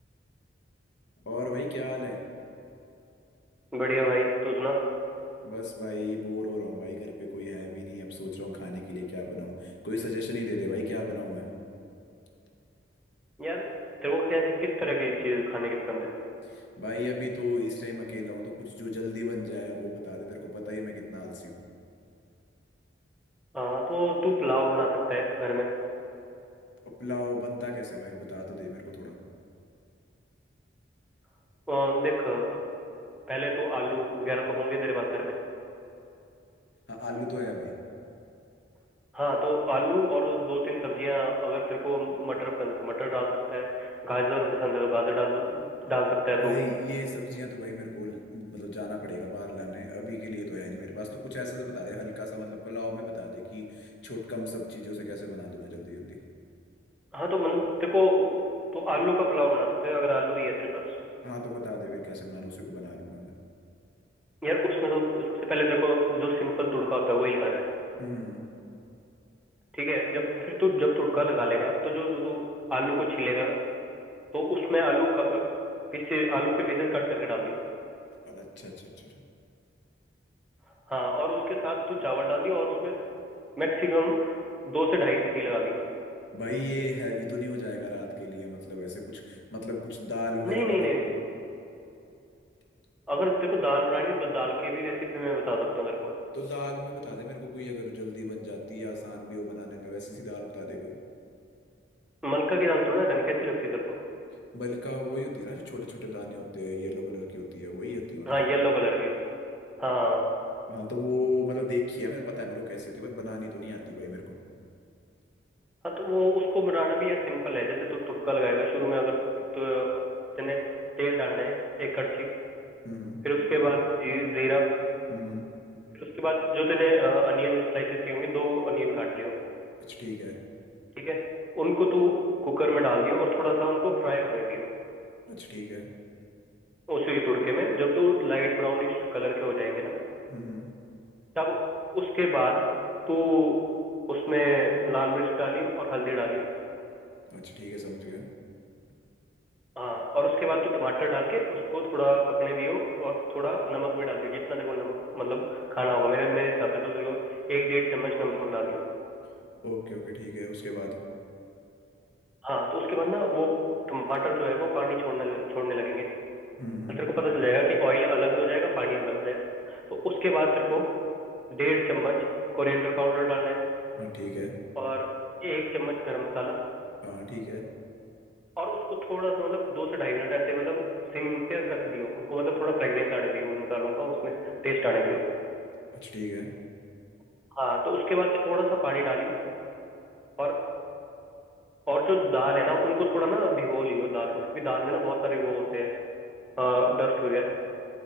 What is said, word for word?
और भाई क्या हाल है। बढ़िया भाई, तू सुना। बस भाई बोर हो रहा हूँ भाई, घर पे कोई है भी नहीं। अब सोच रहा हूँ खाने के लिए क्या बनाऊँ। कोई सजेशन ही दे दे भाई, क्या बनाऊँ मैं। यार, तेरे को क्या किस तरह की चीज खाने की पसंद है? भाई अभी तो इस टाइम अकेला हूँ, तो कुछ जो जल्दी बन जाए वो बता दे। तेरे को पता ही मैं कितना आलसी हूँ। हाँ, तो तू पुलाव बना सकता है घर में। और पुलाव बनता कैसे भाई, बता तो दे मेरे को थोड़ा। और देख, पहले तो आलू वगैरह तो होंगे तेरे पास घर में। हाँ आलू तो है भाई। हाँ, तो आलू और दो तीन सब्जियां, अगर तेरे को मटर पसंद है तो मटर डाल सकता है। गाजर पसंद है तो गाजर डाल डाल सकता है तो। भाई ये सब्जियां तो भाई मेरे को मतलब जाना पड़ेगा बाहर लाने, अभी के लिए तो है नहीं मेरे पास। तो कुछ ऐसा तो बता दे हल्का सा, मतलब पुलाव में बता दे कि छोट कम सब चीज़ों से कैसे बना दूँ मैं जल्दी जल्दी। हाँ, तो मन तेरे को तो आलू का पुलाव बना सकते हैं अगर आलू ही है तेरे पास। हाँ तो बता दे भाई कैसे बनाना, उसी को बना लूँगा मैं। यार, उसमें तो सबसे पहले तेरे को जो सिंपल तुड़का होता है वही लगाना है। हम्म। ठीक है, जब फिर तू जब तुड़का लगा लेगा तो जो तू आलू को छीलेगा, तो उसमें आलू का पीछे आलू के पीसेस कट करके डाल दियो। अच्छा अच्छा अच्छा अच्छा। हाँ, और उसके साथ तू चावल डाल दियो और उसमें मैक्सिमम दो से ढाई सीटी लगा दी। भाई ये हैवी तो नहीं हो जाएगा रात के लिए, मतलब ऐसे कुछ, मतलब कुछ दाल नहीं वगैरह नहीं नहीं बना। नहीं। अगर तेरे को दाल बनानी है तो दाल की भी रेसिपी मैं बता सकता हूँ तेरे को। तो दाल में बता दे मेरे को कोई, अगर जल्दी बन जाती है, आसान भी हो बनाने में, वैसी सी दाल बता दे कोई। मलका की दाल थोड़ा ढंग कैसी लगती है तेरे को? बल्का वही होती है ना, जो छोटे छोटे दाने होते हैं, येलो कलर की होती है, वही होती है ना। हाँ, येलो कलर की। हाँ। हाँ तो वो मतलब देखी है मैंने, पता है मेरे को कैसी होती है, बट बनानी तो नहीं आती भाई मेरे को। हाँ, तो वो उसको बनाना भी यार सिंपल है। जैसे तू तुड़का लगाएगा शुरू में, अगर तो तेने तेल डालना है एक कड़छी। हम्म। फिर उसके बाद जी- जीरा। हम्म। फिर उसके बाद जो तेने अनियन स्लाइसेस की होंगी, दो अनियन काट लियो। अच्छा ठीक है। ठीक है, उनको तू कुकर में डाल दियो और थोड़ा सा उनको फ्राई कर दियो अच्छा ठीक है। उसी तुड़के में। जब तो लाइट ब्राउनिश कलर के हो जाएंगे ना, हम्म। तब उसके बाद तू उसमें लाल मिर्च डाली और हल्दी डाली। अच्छा ठीक है, समझ गया। हाँ, और उसके बाद तो टमाटर डाल के उसको थोड़ा पकने दियो और थोड़ा नमक भी डाल दियो, जितना देखो नमक मतलब खाना होगा। मेरे मेरे हिसाब से तो देखो एक डेढ़ चम्मच नमक डाल दियो। ओके ओके ठीक है, उसके बाद। हाँ, तो उसके बाद ना वो टमाटर जो है वो पानी छोड़ने छोड़ने लगेंगे। तो तेरे हम्म। को पता चल जाएगा कि ऑयल अलग हो जाएगा, पानी अलग हो जाएगा। तो उसके बाद तेरे को डेढ़ चम्मच कोरिएंडर पाउडर डालना है हाँ ठीक है। और एक चम्मच गरम मसाला। हाँ ठीक है। और उसको थोड़ा सा मतलब दो से ढाई मिनट ऐसे मतलब सिम पे रख दियो उसको, मतलब थोड़ा फ्रेगनेंस आने दियो उन दालों का, उसमें टेस्ट आने दियो। अच्छा ठीक है। हाँ, तो उसके बाद थोड़ा सा पानी डालिए। और और जो दाल है ना उनको थोड़ा ना भिगो लियो दाल को, क्योंकि दाल में ना बहुत सारे वो होते हैं, डस्ट वगैरह।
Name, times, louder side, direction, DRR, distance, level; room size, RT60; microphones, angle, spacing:
voice 1, 1.3-2.2 5.4-11.5 16.4-21.6 26.8-29.2 36.9-37.7 46.3-56.2 61.2-63.3 68.0-68.5 78.2-79.1 86.3-91.2 96.3-100.9 104.5-108.3 110.7-114.4 122.8-123.2 125.1-125.5 129.9-130.4 135.3-135.9 140.3-140.7 147.3-148.3 159.6-161.0 166.6-167.0 174.0-174.6 177.0-177.7 186.0-186.5, left 2 dB, 65° left, 1 dB, 0.7 m, -35 dB
voice 2, 3.7-4.8 13.4-13.7 14.0-16.1 23.5-25.7 31.7-32.6 33.3-35.3 39.1-46.5 57.1-58.5 58.7-60.8 64.4-67.6 69.7-72.4 72.7-73.5 74.3-75.4 75.9-77.6 80.9-83.0 83.6-84.4 84.6-85.7 90.4-91.0 93.1-96.1 102.2-104.0 108.3-109.1 109.8-110.3 115.8-119.2 119.5-120.0 120.3-120.6 121.0-122.3 123.2-124.7 125.9-129.3 131.1-131.2 131.6-132.1 132.4-134.7 136.9-139.9 141.4-141.6 141.9-142.6 143.1-143.6 144.1-146.5 149.8-157.2 157.5-158.8 162.4-163.6 163.9-166.1 167.0-169.4 169.7-170.8 171.5-172.2 172.5-173.6 174.8-175.1 175.4-176.6 178.6-178.8 179.1-180.8 181.1-184.3 184.6-185.2 187.6-189.3 190.4-190.6 191.9-195.9 196.6-197.5, equal, 5° right, -3 dB, 0.6 m, -27 dB
8.1 x 4.2 x 3.9 m, 2.6 s
head